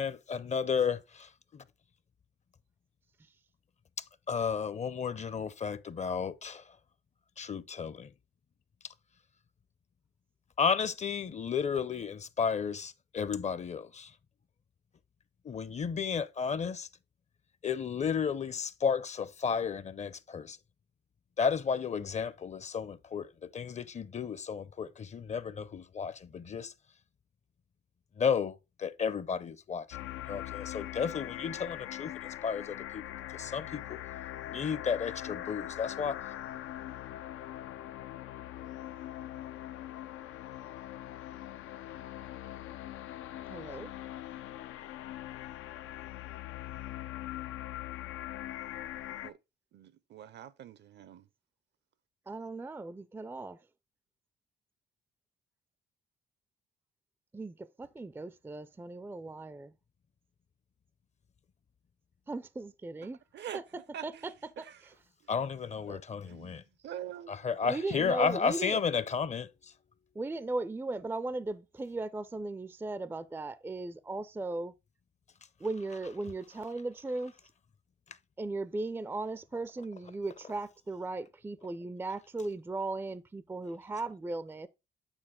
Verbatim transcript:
And another, uh, one more general fact about truth telling. Honesty literally inspires everybody else. When you being honest, it literally sparks a fire in the next person. That is why your example is so important. The things that you do is so important because you never know who's watching, but just know that everybody is watching. You know what I'm saying? So definitely when you're telling the truth, it inspires other people because some people need that extra boost. That's why Hello? What happened to him? I don't know. He cut off. He g- fucking ghosted us, Tony. What a liar. I'm just kidding. I don't even know where Tony went. I heard, I We didn't hear, know. I, I We see him didn't. in the comments. We didn't know what you went, but I wanted to piggyback off something you said about that. Is also when you're when you're telling the truth and you're being an honest person, you attract the right people. You naturally draw in people who have realness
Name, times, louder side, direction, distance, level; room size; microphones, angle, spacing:
voice 1, 0.0-1.6 4.3-6.6 7.4-8.1 10.6-14.1 15.4-16.9 17.6-20.6 21.4-26.7 28.2-29.9 30.3-32.1 32.4-33.0 33.3-34.0 34.5-36.2 65.3-66.6 67.3-69.5, left 6 dB, 35° left, 0.6 m, -33 dB
sound 1, 29.9-49.3, left 13 dB, 90° left, 0.5 m, -42 dB
voice 2, 43.5-43.9 52.3-53.6 57.3-59.7 62.3-63.2 63.5-63.6 64.0-64.9 65.9-66.0 67.6-68.8 70.1-74.7 75.6-77.3 78.4-84.7, right 2 dB, 10° right, 0.4 m, -37 dB
voice 3, 49.7-51.2 63.3-63.6 63.9-64.0 64.6-64.7 66.3-67.5, right 10 dB, 60° right, 0.6 m, -44 dB
Drum, 67.9-70.0, left 8 dB, 65° left, 1.3 m, -48 dB
8.9 x 4.1 x 3.6 m
cardioid pair, 90°, 20 cm